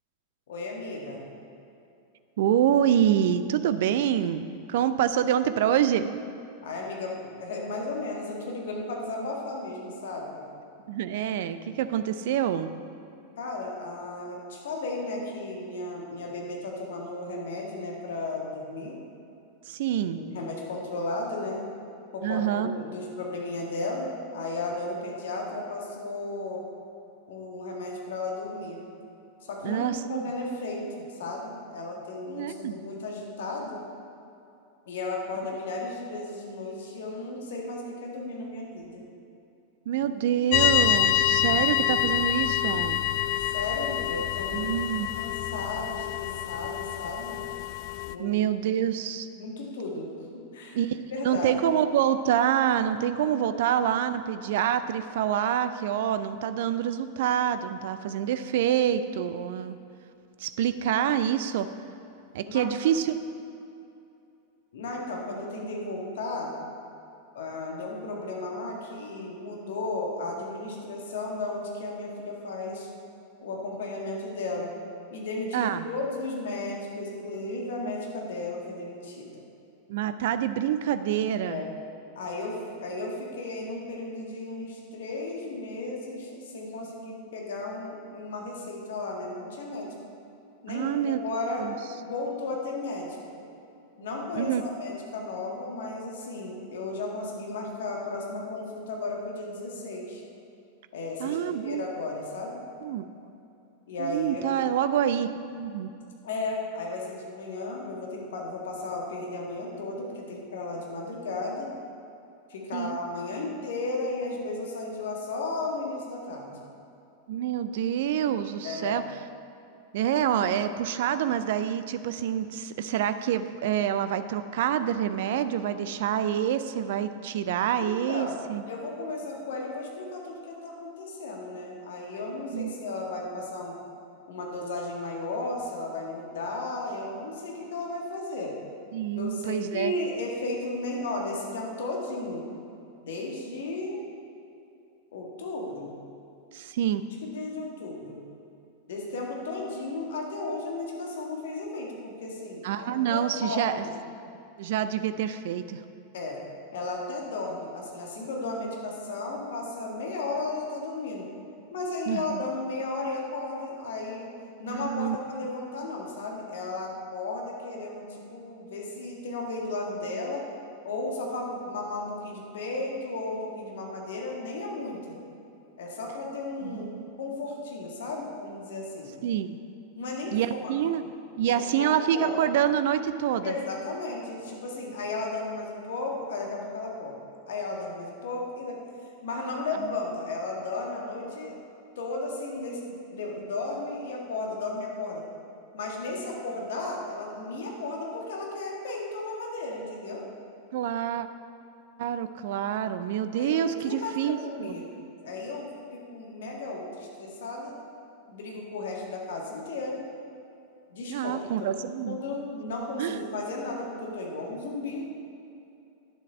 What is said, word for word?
Oi, amiga. Oi, tudo bem? Como passou de ontem para hoje? Ai, amiga, é mais ou menos. Eu tô ligando pra desabafar mesmo, sabe? É, o que que aconteceu? Cara, ah, te falei, né, que minha, minha bebê tá tomando remédio, né, pra dormir. Sim. Remédio controlado, né? Por conta do- Aham. dos probleminha dela. Aí a neuropediatra passou um remédio pra ela dormir. Só que não Ah, tá sim. fazendo efeito, sabe? Ela tem um É. sono muito agitado e ela acorda milhares de vezes de noite e eu não sei mais o que que é dormir na minha vida. Meu Deus, sério que tá fazendo isso? Sério, amiga, eu tô muito Hum, cansada, estressada, sabe? meu Muito, Deus. muito tudo. De E não tem verdade. como voltar, não tem como voltar lá no pediatra e falar que, ó, não tá dando resultado, não tá fazendo efeito, explicar isso. É que é Não, difícil. não, então, quando eu tentei voltar, ah, deu um problema lá que mudou a administração da onde que a minha filha faz o acompanhamento dela. E demitiram Ah. todos os médicos, inclusive a médica dela foi demitida. Mas tá de brincadeira. É. Aí eu, aí eu fiquei aí num período de uns três meses sem conseguir pegar um- uma receita lá, né? Não tinha médico. Nem Ah, meu agora Deus. voltou a ter médico. Não conheço a Uhum. médica nova, mas assim, eu já consegui marcar a próxima consulta agora para o dia dezesseis. É Ah, sexta-feira bom. agora, sabe? E aí Hum, eu tá, é vou. logo aí. Uhum. É, aí vai ser de manhã, eu vou ter que pa- vou passar, perder a manhã toda, porque tem que ir para lá de madrugada, ficar a Sim. manhã inteira e às vezes eu saio de lá só no início da tarde. Meu Deus do céu. É, É, ó, é puxado, mas daí, tipo assim, s- será que é, ela vai trocar de remédio? Vai deixar esse? Vai tirar então, esse? eu vou conversar com ela e vou explicar tudo o que está acontecendo, né? Aí eu não sei se ela vai me passar um- uma dosagem maior, se ela vai mudar, eu não sei o que que ela vai fazer. Eu Sim, sei pois que é. efeito, nem, ó, nesse tempo todinho, desde outubro, acho que Sim. desde outubro, desse tempo todinho, até hoje a medicação não fez efeito, porque assim, ela Ah, até não, se já, dorme. já devia ter feito. É, ela até dorme. Assim, assim que eu dou a medicação, passa meia hora, ela já tá dormindo. Mas aí ela Aham. dorme meia hora e acorda. Aí não acorda para Hum, levantar, não, sabe? Ela acorda querendo, tipo, ver se tem alguém do lado dela, ou só para mamar um pouquinho de peito, ou um pouquinho de mamadeira, nem é muito. É só para ter um, um confortinho, sabe? Vamos dizer assim. sim. Não é nem E fome, assim, e é assim ela fica sono. acordando a noite toda. Exatamente. Tipo assim, aí ela dorme mais um pouco, aí daqui a pouco ela acorda. Aí ela dorme mais um pouco, e daqui... mas não levanta. Ela dorme a noite toda assim, nesse... de- dorme e acorda, dorme e acorda. Mas nesse acordar, ela me acorda porque ela quer peito ou mamadeira, entendeu? Claro, claro. Meu Aí eu Deus, que nunca mais quer difícil. dormir. Aí eu fico mega ultra estressada, brigo com o resto da casa inteira, Ah, discordo com todo razão. mundo, não consigo fazer nada porque eu tô igual um zumbi.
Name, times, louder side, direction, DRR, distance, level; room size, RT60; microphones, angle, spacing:
voice 1, 0.5-1.3 6.6-10.4 13.4-18.9 20.2-21.6 22.1-26.6 27.3-28.8 29.4-29.8 30.1-30.9 31.2-33.8 34.9-39.0 40.0-40.1 43.5-44.7 45.2-47.4 48.1-48.3 49.4-50.1 50.5-50.8 51.1-51.5 62.4-62.7 64.7-66.5 67.4-72.9 73.4-74.7 75.1-79.4 81.4-81.7 82.2-89.9 90.6-91.7 92.0-93.4 94.0-100.2 100.9-101.4 101.6-102.6 103.9-104.6 106.2-111.7 112.5-116.7 118.6-119.0 127.8-128.4 128.7-133.8 134.3-138.5 139.2-142.4 143.0-144.1 145.1-145.9 147.2-148.2 148.9-153.9 156.1-156.4 156.7-161.3 161.7-164.3 164.6-170.4 170.8-175.2 175.8-176.9 177.2-179.1 179.9-180.4 180.6-180.9 181.5-182.3 183.4-187.2 187.5-188.8 189.2-191.5 192.0-195.2 195.7-200.2 203.3-204.9 205.2-207.8 208.3-210.0 210.9-211.4 212.1-215.1, left 2 dB, 60° left, -1 dB, 1.8 m, -34 dB
voice 2, 2.4-6.1 10.9-12.8 19.7-20.2 22.2-22.8 29.6-30.2 32.3-32.8 39.9-43.0 44.5-45.1 48.2-49.3 50.7-59.8 60.4-61.7 62.3-63.1 75.5-75.8 79.9-81.6 90.7-91.2 91.6-91.8 94.3-94.6 101.2-101.8 102.8-103.1 104.0-105.3 105.6-105.9 112.7-113.0 117.3-119.0 119.9-128.6 132.5-132.8 138.9-139.9 146.5-147.0 152.6-153.8 154.6-155.8 162.1-162.4 164.7-165.2 176.6-177.1 179.2-179.6 180.3-181.0 181.4-183.5 200.7-201.3 202.0-204.8 211.1-212.2 213.0-213.2, right 10 dB, 55° right, 12 dB, 0.4 m, -26 dB
sound 1, 40.5-48.1, left 13 dB, 45° left, 0.3 m, -27 dB
10.0 x 7.2 x 5.3 m, 2.7 s
figure-of-eight pair, 90°, 0 cm